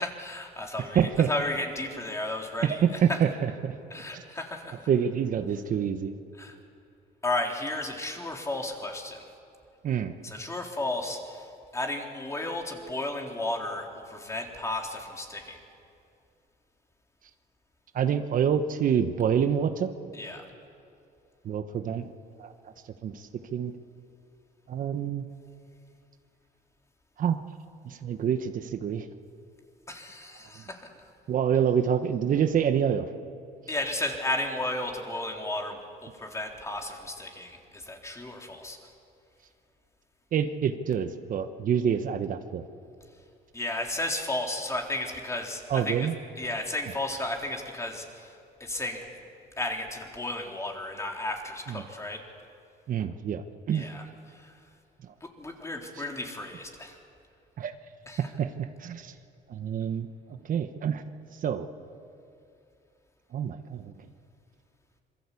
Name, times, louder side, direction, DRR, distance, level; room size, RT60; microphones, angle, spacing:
voice 1, 0.0-1.0 1.3-3.2 3.9-4.8 6.4-6.6 7.2-9.2 10.2-15.6 20.1-20.5 29.9-30.9 33.7-38.9 43.5-46.1 46.4-48.3 48.6-49.1 49.6-52.3 53.7-54.5 55.2-57.0 58.1-58.3, left 2 dB, 15° left, 1 dB, 3.8 m, -33 dB
voice 2, 0.9-1.3 2.6-3.7 4.1-4.2 4.9-6.1 9.8-10.2 17.9-19.9 21.4-22.0 22.4-22.5 23.0-23.7 24.7-25.2 27.2-27.4 27.9-29.1 31.3-33.1 40.3-42.7 45.7-46.1 51.7-51.8 52.9-53.9 55.0-55.1 57.6-57.7 58.4-58.5 58.8-59.1 59.5-60.1 60.5-61.0 61.4-61.7 63.3-63.9, right 8 dB, 55° right, 8 dB, 1.2 m, -27 dB
26.5 x 22.5 x 8.5 m, 2.5 s
cardioid pair, 110°, 17 cm